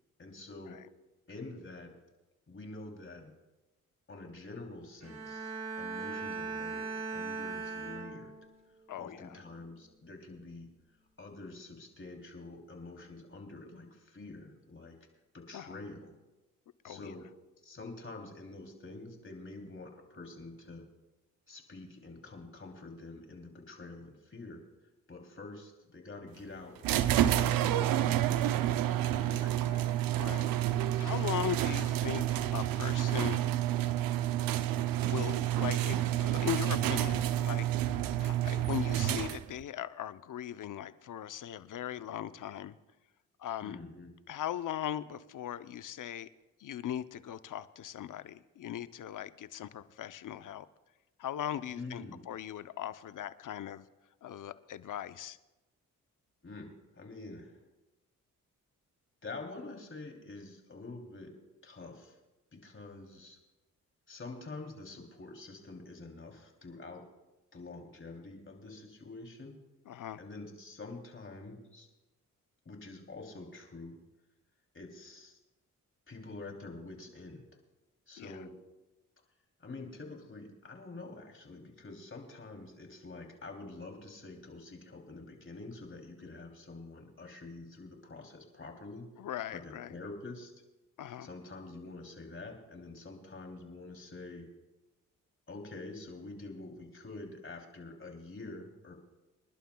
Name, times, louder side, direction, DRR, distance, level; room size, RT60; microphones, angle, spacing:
voice 1, 0.2-0.8 1.3-2.0 2.5-3.3 4.1-8.3 9.0-10.7 11.2-15.0 15.3-16.1 16.8-17.3 17.6-20.9 21.5-24.6 25.1-26.8 27.1-28.7 29.2-29.9 31.3-31.6 38.6-38.9 43.6-44.1 51.7-52.3 56.4-57.6 59.2-61.3 61.6-62.2 62.5-63.4 64.1-67.1 67.5-69.6 70.2-71.9 72.6-74.0 74.7-75.4 76.1-77.5 78.1-78.5 79.6-89.1 89.5-90.5 91.2-94.5 95.5-98.9, left 3 dB, 40° left, 2 dB, 3.1 m, -47 dB
Bowed string instrument, 5.0-8.6 9.0-9.4, right 4 dB, 50° right, 5.2 m, -39 dB
voice 2, 8.9-9.3 15.5-15.7 16.8-17.1 29.6-30.5 31.0-33.4 34.9-37.9 38.2-42.7 43.4-43.8 44.3-46.3 46.6-50.7 51.2-53.9 54.2-55.4 69.9-70.2 78.2-78.4 89.2-90.0 91.0-91.3, left 11 dB, 65° left, 14 dB, 0.7 m, -39 dB
sound 1, 26.8-39.6, right 12 dB, 90° right, 0.6 m, -29 dB
26.5 x 11.5 x 2.3 m, 1.0 s
cardioid pair, 65°, 33 cm